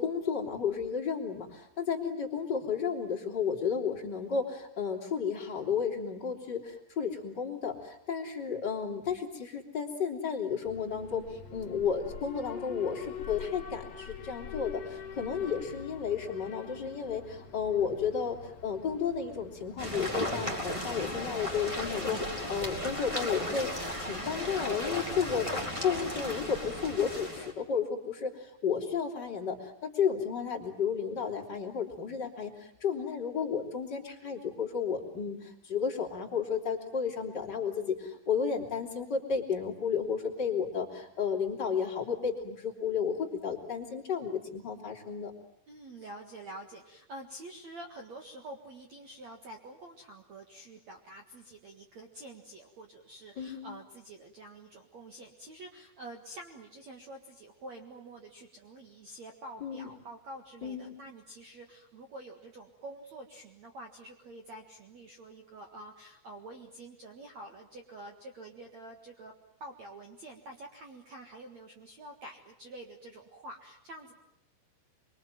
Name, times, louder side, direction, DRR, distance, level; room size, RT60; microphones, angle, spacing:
voice 1, 0.0-45.3 53.4-53.7 59.6-59.9 60.6-60.9, left 6 dB, 25° left, 0 dB, 3.0 m, -33 dB
Alarm, 10.6-22.7, left 6 dB, 80° left, 1.4 m, -45 dB
sound 1, 19.8-27.5, left 1 dB, 10° right, 2.3 m, -35 dB
voice 2, 45.7-69.3 69.6-74.1, right 1 dB, 65° right, 3 dB, 1.7 m, -47 dB
25.5 x 24.0 x 9.2 m, 0.74 s
omnidirectional pair, 6.0 m